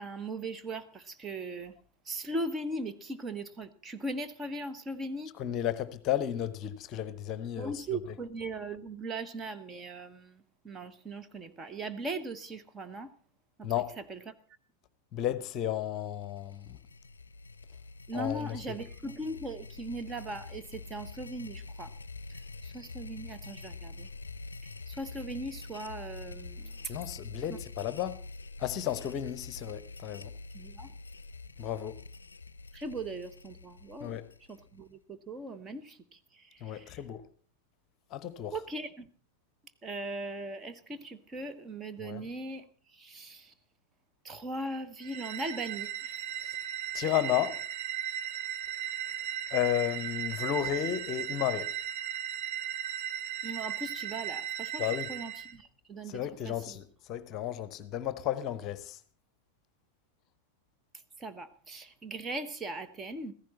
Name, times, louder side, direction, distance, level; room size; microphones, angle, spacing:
voice 1, 0.0-1.7 2.0-5.4 7.6-13.1 13.6-13.7 14.0-14.3 18.1-21.9 22.6-24.1 24.6-26.8 27.5-27.6 30.5-30.9 32.7-34.1 34.5-37.0 38.5-39.1 39.8-42.6 42.9-43.5 44.2-46.2 53.4-56.8 61.2-63.3, right 2 dB, 20° right, 1.1 m, -39 dB
voice 2, 5.4-7.8 13.6-13.9 15.1-16.8 18.1-18.6 26.9-28.2 28.6-30.3 31.6-32.0 34.0-34.2 36.6-37.2 38.1-38.5 42.0-42.2 46.9-47.6 49.5-51.7 54.8-55.1 56.1-59.0, left 11 dB, 35° left, 0.9 m, -33 dB
sound 1, 15.8-34.9, left 3 dB, 75° left, 0.5 m, -46 dB
sound 2, 45.0-55.5, right 10 dB, 50° right, 1.2 m, -36 dB
15.0 x 15.0 x 4.1 m
figure-of-eight pair, 90°, 0 cm